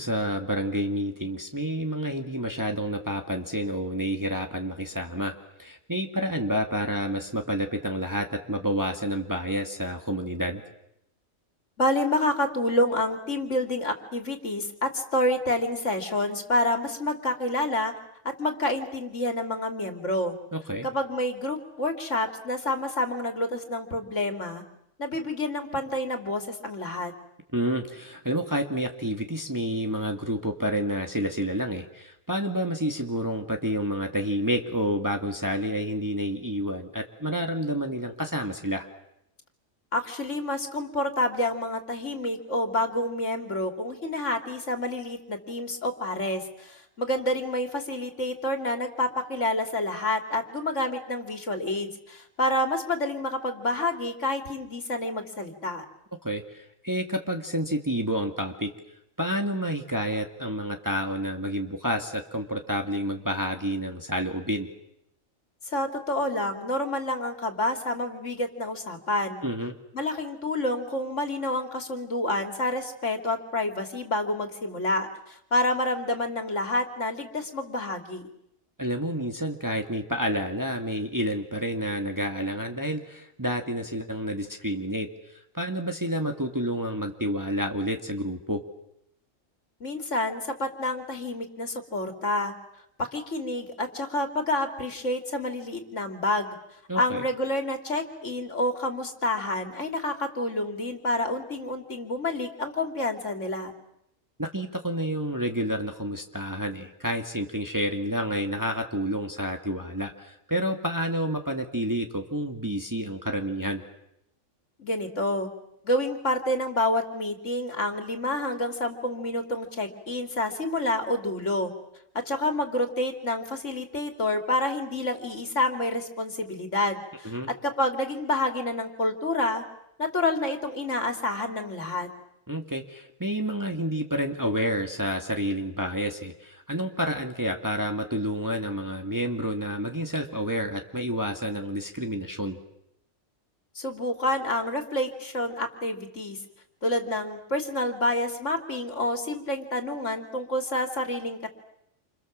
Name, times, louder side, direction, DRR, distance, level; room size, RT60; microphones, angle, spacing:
voice 1, 0.0-10.6 20.5-20.9 27.5-38.9 56.2-58.7 59.2-64.7 69.4-69.7 78.8-85.1 85.5-88.6 96.9-97.2 104.4-113.8 127.2-127.5 132.5-142.6, equal, 15° right, 4 dB, 1.9 m, -29 dB
voice 2, 11.8-17.9 18.2-20.4 20.8-24.6 25.0-27.1 39.9-55.8 65.6-69.4 69.9-78.2 89.8-92.5 93.0-96.6 96.9-103.7 114.8-115.5 115.8-121.7 122.1-129.6 130.0-132.1 143.7-146.4 146.8-151.5, left 1 dB, 65° left, 6 dB, 3.1 m, -28 dB
28.5 x 27.5 x 7.4 m, 0.79 s
omnidirectional pair, 1.4 m